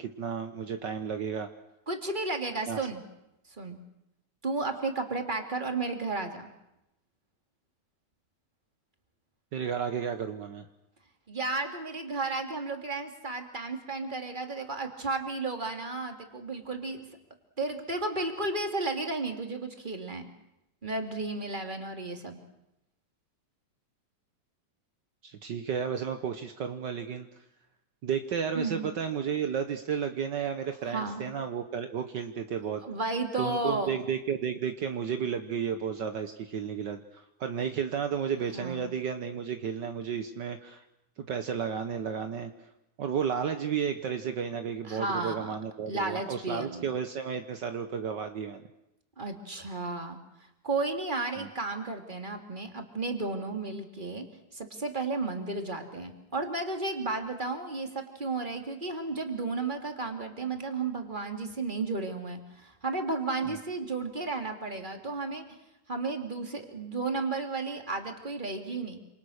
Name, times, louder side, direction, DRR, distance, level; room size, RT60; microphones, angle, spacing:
voice 1, 0.0-1.5 2.7-2.8 9.5-10.7 25.2-27.3 28.0-32.8 33.4-40.8 41.3-42.5 43.0-48.6 51.4-51.5 63.5-63.6, right 7 dB, 60° right, 7 dB, 1.1 m, -32 dB
voice 2, 1.9-3.0 3.6-3.8 4.4-6.5 11.3-17.0 17.6-20.2 20.8-22.4 28.5-28.8 30.9-31.2 32.8-33.9 38.5-38.9 44.9-45.5 45.9-46.9 49.2-50.2 50.6-54.3 54.5-65.4 65.9-69.0, right 3 dB, 15° right, 4 dB, 2.8 m, -33 dB
28.0 x 28.0 x 6.6 m, 0.88 s
omnidirectional pair, 3.5 m